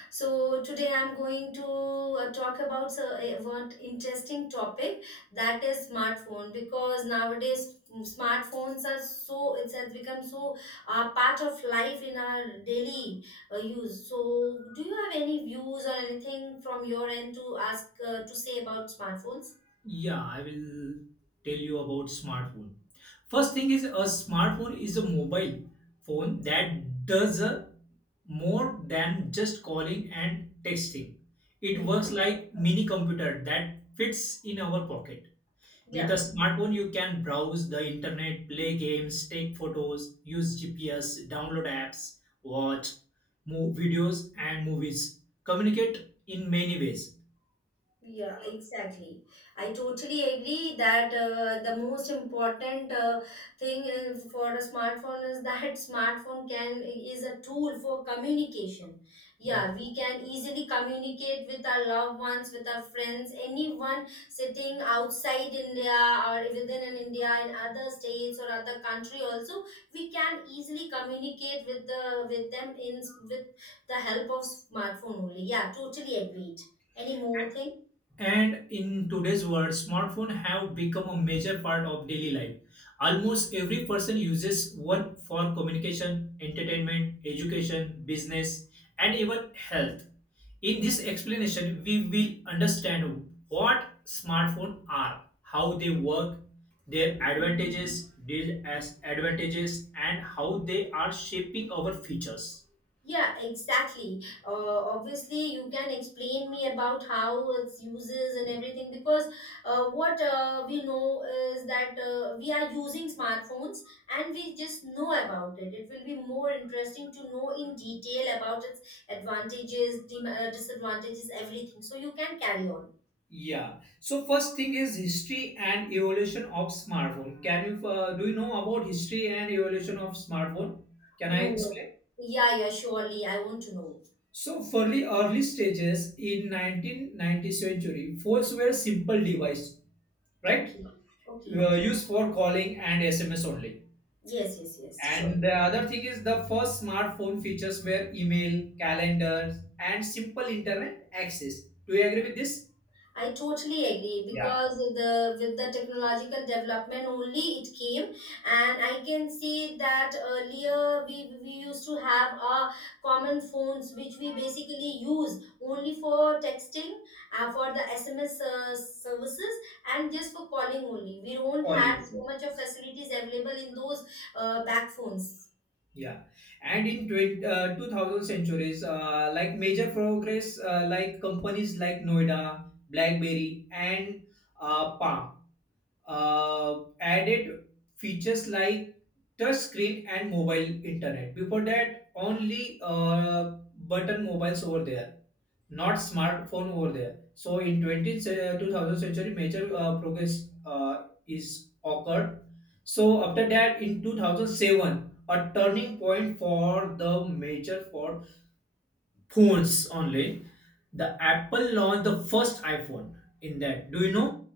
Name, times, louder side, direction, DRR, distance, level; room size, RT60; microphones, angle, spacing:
voice 1, 0.0-19.4 31.7-31.9 32.3-32.4 35.9-36.1 48.0-76.5 76.9-77.7 97.3-97.6 103.0-122.9 131.3-131.7 132.2-134.0 140.5-140.6 141.3-141.6 144.2-145.3 153.1-175.2, left 1 dB, 35° left, -5 dB, 1.4 m, -32 dB
voice 2, 19.8-21.0 21.4-22.7 23.0-25.8 26.1-27.7 28.3-31.1 31.6-35.2 35.9-42.1 42.4-42.9 43.5-45.1 45.5-46.0 46.3-47.1 48.4-48.5 77.3-77.4 78.2-88.6 89.0-90.0 90.6-95.2 95.4-96.5 96.9-102.6 123.3-130.8 131.2-131.8 134.3-139.7 140.4-140.7 141.4-143.8 145.0-151.6 151.9-152.6 154.3-154.5 164.2-164.4 171.6-171.9 175.9-184.2 184.6-185.3 186.0-187.6 188.0-188.9 189.4-195.1 195.7-202.5 202.9-208.3 209.3-210.6 210.9-214.3, equal, 10° left, -4 dB, 1.0 m, -29 dB
3.1 x 2.2 x 2.6 m, 0.39 s
head